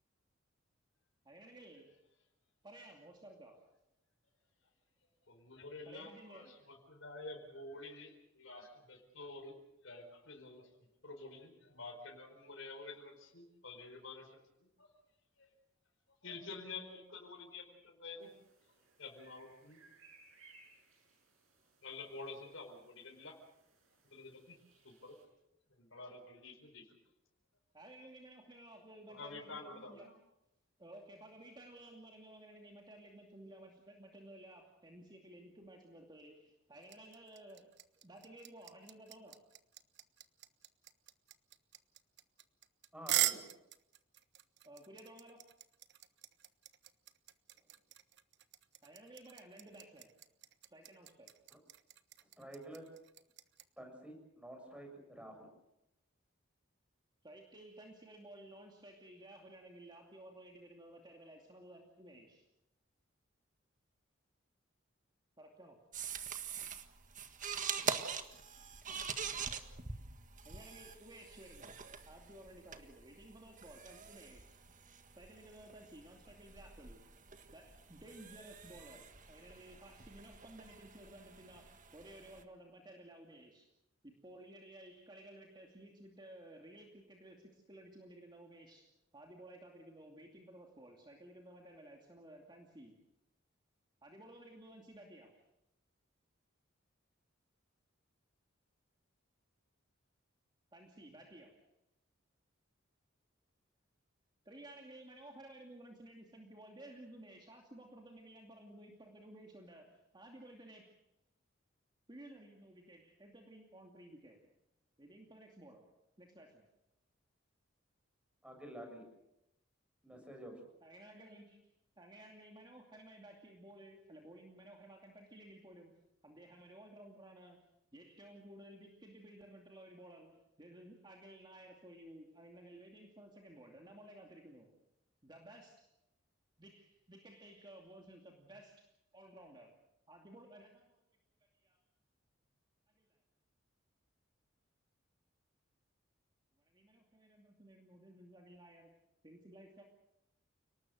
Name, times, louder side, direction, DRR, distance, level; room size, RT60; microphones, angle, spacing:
voice 1, 1.2-2.0 2.6-3.6 5.9-6.6 27.7-30.0 30.8-39.4 44.6-45.6 48.8-50.1 50.7-51.3 57.2-62.5 65.4-65.8 68.9-69.1 70.4-71.8 72.0-74.6 75.1-77.1 77.5-83.7 84.0-93.0 94.0-95.4 100.7-101.6 104.4-111.0 112.1-114.4 115.0-116.7 120.8-126.0 126.2-134.7 135.2-135.9 136.6-139.7 140.1-141.0 141.5-141.8 142.9-143.1 146.6-148.9 149.2-149.8, right 1 dB, 25° right, 1 dB, 2.6 m, -55 dB
voice 2, 5.3-9.5 9.8-10.7 11.0-14.9 15.4-15.5 16.2-18.3 19.0-19.8 21.8-23.4 24.0-24.6 24.8-25.2 25.7-26.9 29.1-30.2, left 3 dB, 75° left, 1 dB, 4.6 m, -49 dB
sound 1, 18.2-25.2, right 3 dB, 90° right, 7.7 m, -66 dB
sound 2, 36.8-53.6, right 13 dB, 60° right, 1.1 m, -41 dB
voice 3, 42.9-43.5 51.5-51.6 52.4-52.9 53.8-55.5 118.4-119.0 120.0-120.6, right 1 dB, 5° right, 3 dB, 7.0 m, -50 dB
sound 3, 65.9-82.4, right 6 dB, 40° right, 1.7 m, -45 dB
30.0 x 19.0 x 6.5 m, 0.86 s
head